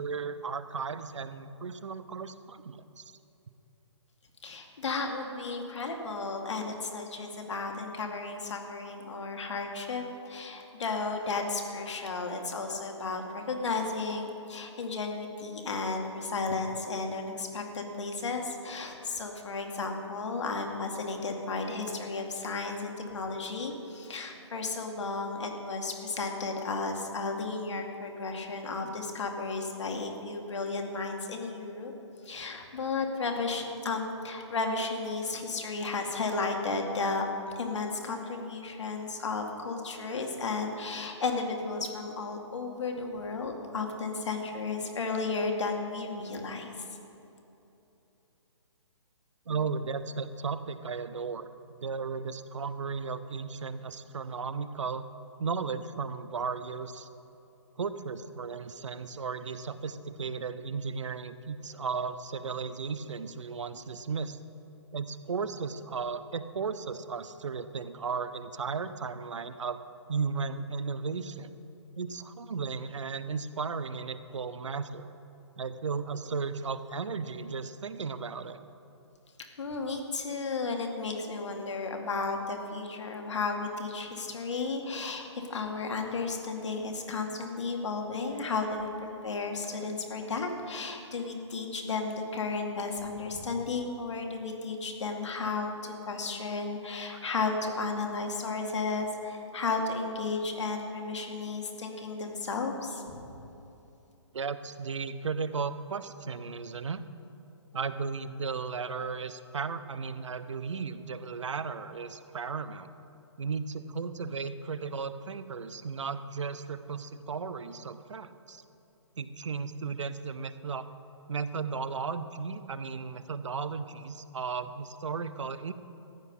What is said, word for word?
their archives and personal correspondence. That would be incredible, and it's not just about uncovering suffering or hardship, though that's crucial. It's also about recognizing ingenuity and resilience in unexpected places. So, for example, I'm fascinated by the history of science and technology. For so long, it was presented as a linear progression of discoveries by a few brilliant minds in Europe. But revision, um, revisionist history has highlighted the immense contributions of cultures and individuals from all over the world, often centuries earlier than we realize. Oh, that's a topic I adore. The rediscovery of ancient astronomical knowledge from various cultures, for instance, or the sophisticated engineering feats of civilizations we once dismissed. It forces, uh, it forces us to rethink our entire timeline of human innovation. It's humbling and inspiring in equal measure. I feel a surge of energy just thinking about it. Mm, me too, and it makes me wonder about the future of how we teach history. If our understanding is constantly evolving, how do we prepare students for that? Do we teach them the current best understanding, or do we teach them how to question, how to analyze sources, how to engage in revisionist thinking themselves? That's the critical question, isn't it? I believe the latter is par- I mean, I believe the latter is paramount. We need to cultivate critical thinkers, not just repositories of facts. Teaching students the methodo- methodology, I mean, methodologies of historical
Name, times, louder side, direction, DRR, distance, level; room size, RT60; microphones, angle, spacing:
voice 1, 0.0-3.0 49.5-51.5 51.8-55.1 55.4-57.1 57.8-64.4 64.9-69.8 70.1-71.6 72.0-75.1 75.6-78.6 97.1-97.2 104.3-107.0 107.7-112.9 113.4-118.6 119.2-120.9 121.3-125.7, right 5 dB, 75° right, 12 dB, 0.8 m, -35 dB
voice 2, 4.4-31.9 32.2-37.3 37.6-46.7 79.6-103.2, left 3 dB, 70° left, 3 dB, 2.1 m, -33 dB
14.5 x 9.9 x 5.6 m, 2.9 s
hypercardioid pair, 140°, 16 cm